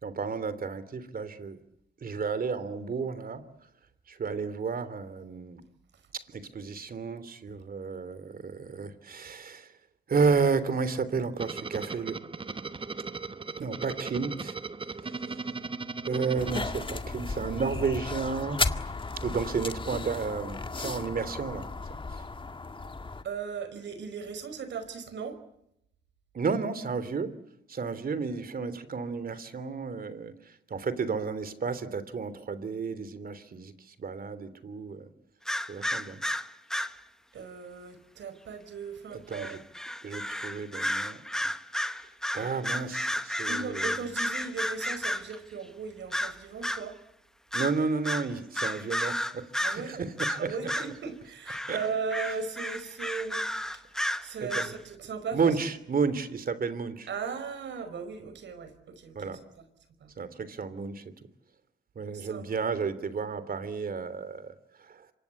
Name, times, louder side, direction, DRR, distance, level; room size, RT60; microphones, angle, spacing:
voice 1, 0.0-1.6 2.0-3.4 4.1-5.6 6.1-9.8 10.1-12.2 13.6-14.6 15.0-15.7 16.0-18.6 19.2-22.2 26.3-27.4 27.7-35.1 35.7-36.2 39.1-39.6 40.0-41.2 42.3-44.0 47.5-50.8 51.7-51.8 54.4-54.7 55.3-57.1 59.1-59.4 60.2-61.1 61.9-65.1, right 5 dB, 45° right, 15 dB, 3.2 m, -32 dB
sound 1, 11.4-17.4, right 4 dB, 25° right, 1.2 m, -38 dB
sound 2, 16.4-23.2, left 3 dB, 25° left, 1.9 m, -34 dB
voice 2, 23.2-25.4 37.3-39.6 43.5-47.0 49.6-50.0 50.3-53.5 53.9-55.6 57.0-59.7 60.0-60.1 62.1-62.7, right 5 dB, 65° right, 10 dB, 5.0 m, -37 dB
sound 3, 35.5-37.0 39.3-45.4 46.1-46.8 47.5-47.8 48.0-49.9 50.2-50.9 51.5-54.8, equal, 5° left, 1.4 m, -32 dB
27.0 x 25.0 x 8.5 m, 0.77 s
cardioid pair, 75°, 20 cm